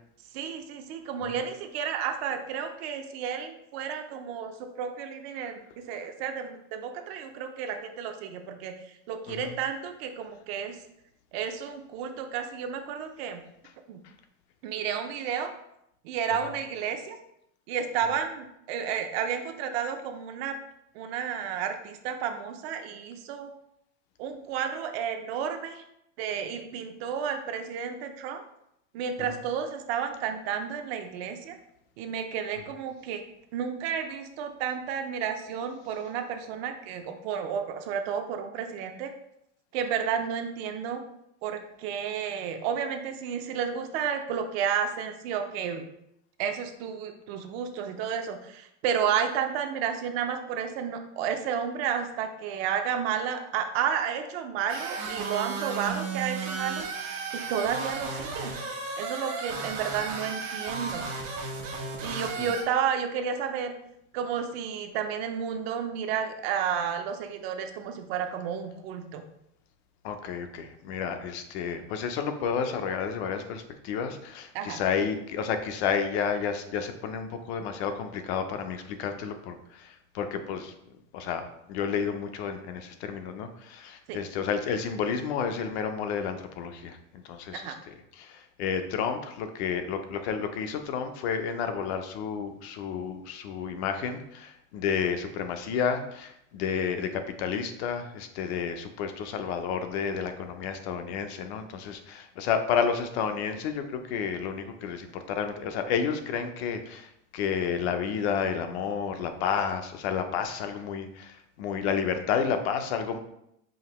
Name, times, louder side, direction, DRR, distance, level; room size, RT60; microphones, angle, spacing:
voice 1, 0.3-5.6 5.9-8.7 9.1-10.8 11.3-13.4 13.9-14.0 14.6-15.5 16.0-17.2 17.7-20.6 20.9-23.5 24.2-25.8 26.2-28.4 28.9-31.6 32.0-33.2 33.5-39.1 39.7-41.0 41.4-45.9 46.4-56.9 57.3-58.6 59.0-61.1 62.0-63.7 64.1-69.2 74.5-74.8 84.1-84.2 87.5-87.8, right 7 dB, 55° right, 6 dB, 0.5 m, -31 dB
sound 1, 54.7-62.6, right 4 dB, 70° right, 1.2 m, -34 dB
voice 2, 70.0-80.7 81.1-113.2, left 6 dB, 60° left, 7 dB, 0.5 m, -31 dB
5.0 x 2.8 x 2.9 m, 0.79 s
supercardioid pair, 170°, 38 cm